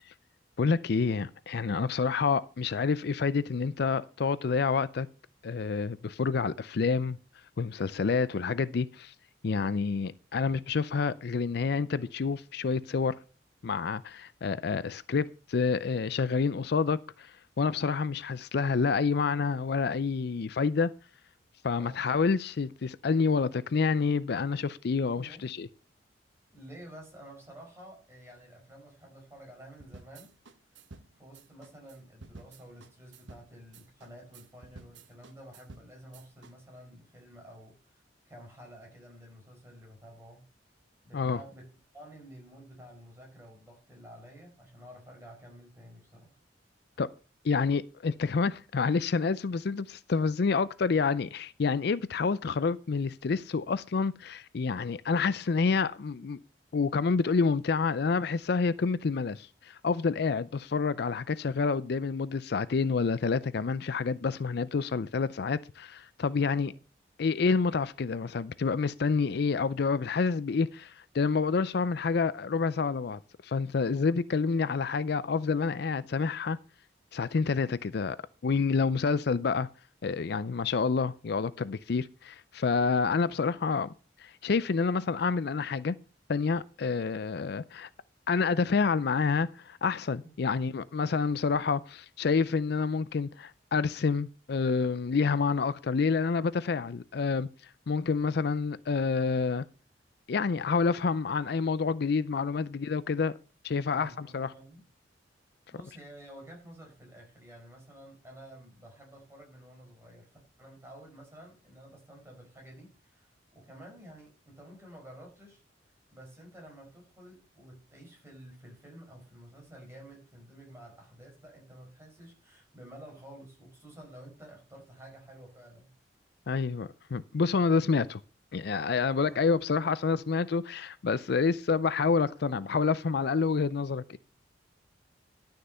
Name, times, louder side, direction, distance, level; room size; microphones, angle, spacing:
voice 1, 0.6-5.1 5.4-7.2 7.6-9.1 9.4-13.1 13.6-20.9 21.6-25.7 41.1-41.4 47.0-47.1 47.4-56.4 56.7-66.7 67.2-76.6 77.1-78.2 78.4-79.7 80.0-83.9 84.2-85.9 86.3-87.9 88.3-97.5 97.9-99.6 100.3-103.3 103.6-104.5 126.5-128.2 128.5-134.2, left 5 dB, 60° left, 0.4 m, -28 dB
voice 2, 21.8-22.2 25.1-25.4 26.5-30.3 31.1-40.5 41.0-46.4 66.6-66.8 83.1-83.4 90.2-90.6 103.9-104.8 105.7-115.6 116.1-125.9 129.2-129.5, right 1 dB, 15° right, 5.4 m, -51 dB
sound 1, 29.8-36.5, right 3 dB, 90° right, 1.0 m, -52 dB
12.0 x 6.6 x 5.5 m
head